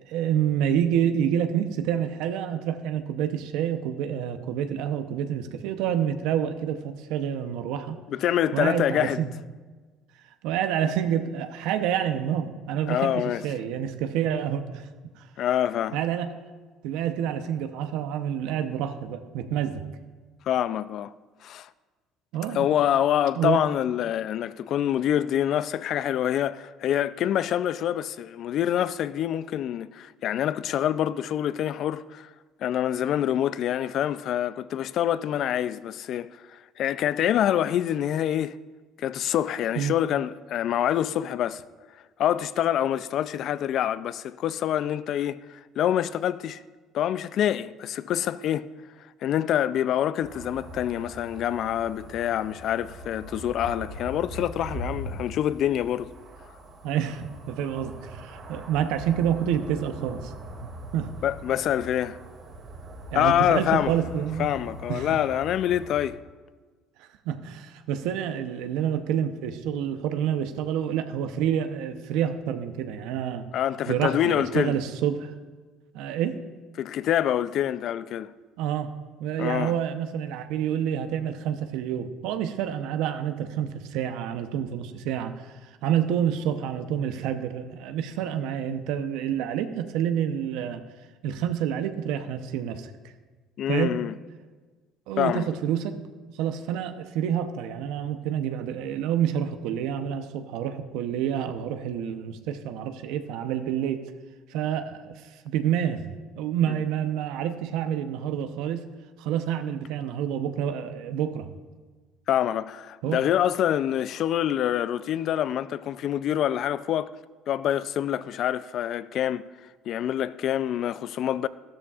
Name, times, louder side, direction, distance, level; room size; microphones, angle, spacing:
voice 1, 0.1-8.0 8.5-9.4 10.4-14.9 15.2-15.3 15.9-16.3 16.8-19.8 22.3-22.7 23.4-23.6 39.8-40.0 56.8-60.3 60.6-61.1 63.1-64.5 64.9-65.2 67.0-73.5 73.9-75.3 75.9-76.4 78.6-78.9 79.2-85.5 85.8-90.8 91.2-92.9 93.7-94.0 95.1-95.9 96.4-104.0 104.5-108.8 109.2-111.6 113.0-113.2, right 9 dB, 80° right, 0.7 m, -28 dB
voice 2, 8.1-9.2 12.9-13.4 15.4-16.0 20.5-21.1 21.4-21.7 22.5-32.3 32.6-36.4 36.8-38.6 39.0-41.6 42.2-46.6 46.9-48.7 49.2-56.1 61.2-62.2 63.1-63.9 64.4-66.2 73.5-74.8 76.8-78.3 79.4-79.7 93.6-94.1 95.2-95.5 112.3-117.1 117.5-119.5 119.9-121.5, left 11 dB, 60° left, 0.3 m, -26 dB
sound 1, 50.2-66.1, right 1 dB, 50° right, 2.2 m, -41 dB
13.5 x 12.5 x 2.4 m
cardioid pair, 110°, 0 cm